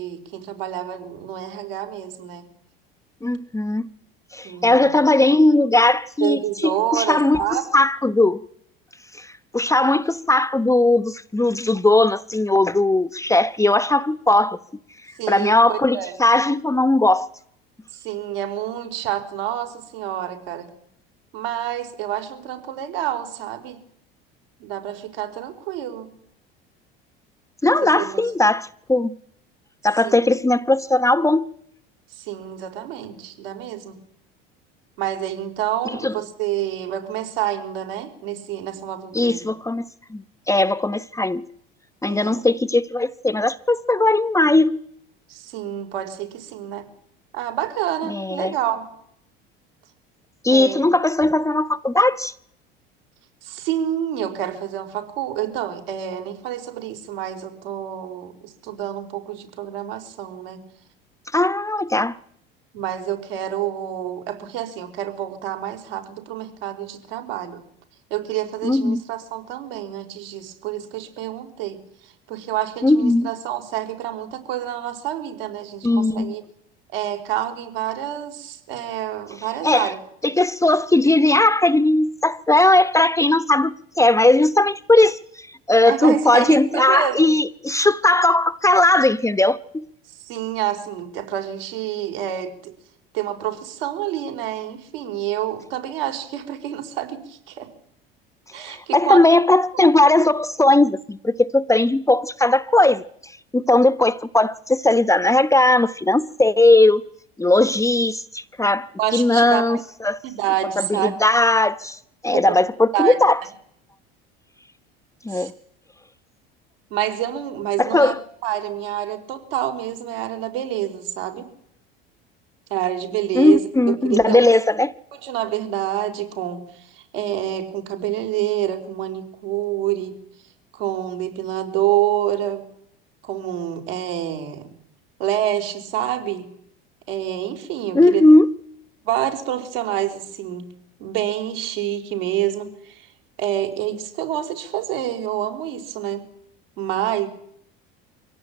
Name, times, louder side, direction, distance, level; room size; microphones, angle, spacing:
voice 1, 0.0-2.5 4.4-4.9 6.2-7.6 15.2-16.1 17.9-20.7 21.3-23.8 24.6-26.1 27.8-28.2 30.0-30.1 32.1-34.0 35.0-39.5 42.1-42.5 45.3-46.9 47.3-48.9 50.5-50.8 53.4-60.6 62.7-67.6 68.1-71.8 72.3-76.4 76.9-80.0 85.8-87.3 90.2-92.7 93.1-97.7 98.5-99.2 109.0-109.8 110.2-111.2 112.3-112.6 112.9-113.2 115.3-115.5 116.9-118.1 118.4-121.5 122.7-123.6 123.9-124.5 125.1-130.2 130.7-132.6 133.2-134.7 135.2-136.5 137.1-138.3 139.0-140.6 141.0-143.1 143.4-146.3 146.8-147.3, right 12 dB, 75° right, 4.9 m, -27 dB
voice 2, 3.2-3.9 4.3-7.4 7.7-8.4 9.2-9.3 9.5-14.6 15.3-17.3 27.6-29.1 29.8-31.5 35.9-36.1 39.1-40.2 40.5-41.5 42.0-44.8 48.1-48.5 50.4-52.3 61.3-62.2 68.6-69.0 72.8-73.3 75.8-76.3 79.6-79.9 80.2-89.8 98.6-107.0 107.4-109.8 110.0-110.2 110.8-112.0 112.2-113.4 115.2-115.5 117.8-118.2 123.3-124.9 137.9-138.5, left 2 dB, 10° left, 1.0 m, -18 dB
24.5 x 17.0 x 10.0 m
hypercardioid pair, 75°, 29 cm